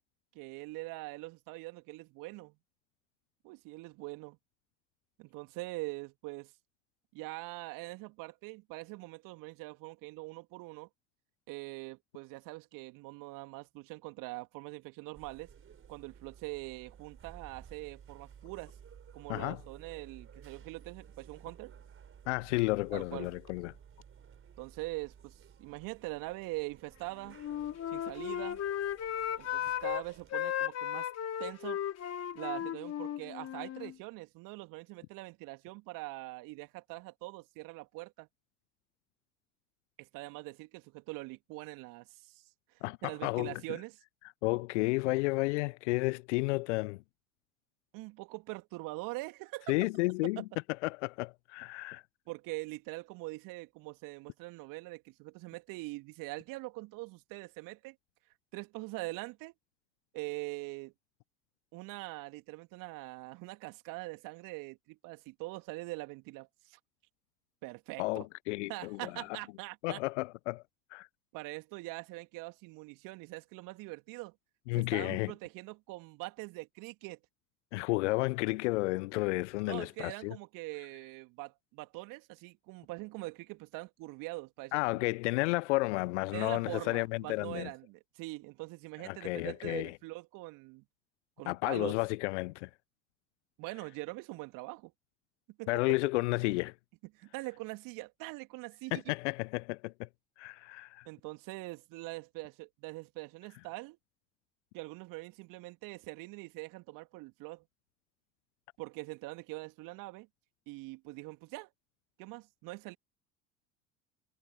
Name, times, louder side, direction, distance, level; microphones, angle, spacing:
voice 1, 0.3-2.6 3.4-4.4 5.2-6.5 7.1-10.9 11.5-15.5 15.9-18.8 19.1-21.8 22.9-23.3 24.6-27.4 27.9-28.6 29.4-31.1 31.4-31.8 32.3-38.3 40.0-42.4 42.7-44.0 47.9-49.7 50.4-50.5 52.3-58.0 58.5-59.5 60.1-60.9 61.7-66.8 67.6-68.3 68.7-70.0 71.3-74.3 74.7-77.2 79.6-85.1 86.3-90.8 91.4-92.0 93.6-94.9 95.6-95.7 97.1-99.0 101.1-104.0 104.7-107.6 108.8-110.3 110.7-111.7 112.2-113.0, right 23 dB, 55° right, 2.8 m, -43 dB
Commercial Building + Leaving to street with construction, 15.1-30.3, right 8 dB, 30° right, 6.3 m, -55 dB
voice 2, 19.3-19.6 22.3-23.7 42.8-43.6 44.4-47.0 49.7-50.4 50.8-52.0 68.0-69.4 69.8-70.6 70.9-71.1 74.7-75.3 77.7-80.3 84.7-87.7 89.0-90.0 91.5-92.7 95.7-96.7 98.9-100.1 100.4-101.1, left 23 dB, 60° left, 0.7 m, -32 dB
Wind instrument woodwind instrument, 27.3-30.0 30.3-33.9, left 10 dB, 40° left, 3.6 m, -35 dB
figure-of-eight pair, 70°, 39 cm